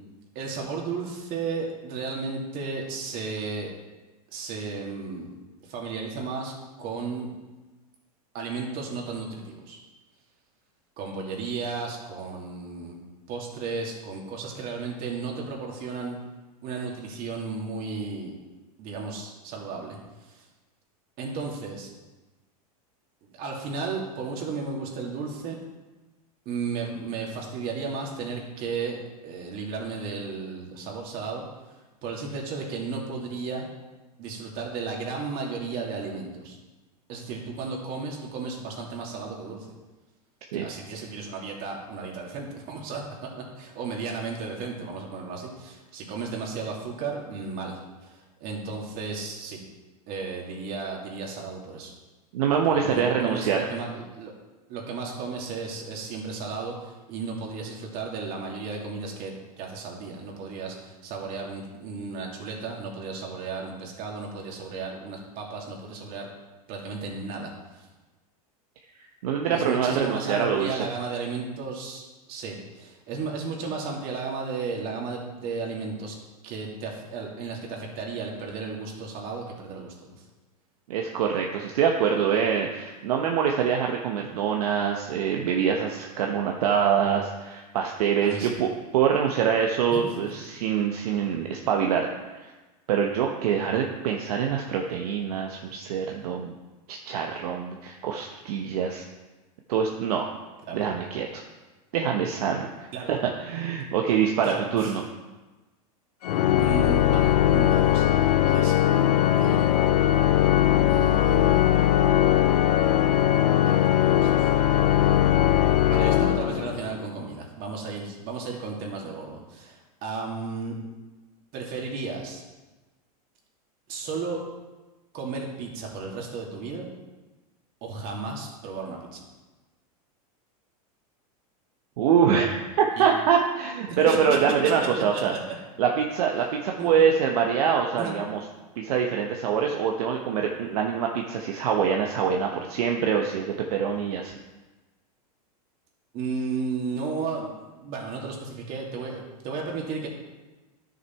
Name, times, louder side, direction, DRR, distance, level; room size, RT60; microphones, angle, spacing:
voice 1, 0.3-3.7 4.3-5.3 5.6-6.5 6.8-7.3 8.3-9.8 11.0-13.0 13.3-16.2 16.6-18.3 18.8-20.4 21.2-21.9 23.3-25.6 26.5-31.4 32.0-33.7 34.2-36.6 37.1-39.7 40.6-43.0 43.4-49.6 50.1-51.9 52.7-54.3 54.7-66.3 66.7-67.9 69.5-72.0 72.3-76.2 76.4-80.2 88.2-88.6 89.9-90.3 100.7-100.8 102.9-103.1 104.4-104.9 106.6-109.7 110.9-111.9 113.7-115.2 115.8-120.8 121.5-122.4 123.9-124.4 125.1-126.9 127.8-129.2 133.0-133.1 133.9-134.4 134.6-135.5 136.8-136.9 137.9-138.1 146.1-150.1, right 4 dB, 50° right, -1 dB, 2.6 m, -34 dB
voice 2, 52.3-53.7 69.0-70.9 80.9-88.7 88.9-92.1 92.3-92.5 92.9-96.5 96.9-99.0 99.7-100.3 100.7-101.4 101.9-105.0 132.0-135.3 135.8-138.4 138.8-144.3, right 7 dB, 70° right, 2 dB, 0.9 m, -25 dB
Organ, 106.2-117.0, left 11 dB, 80° left, 0.6 m, -20 dB
11.0 x 6.6 x 4.5 m, 1.2 s
hypercardioid pair, 110°, 20 cm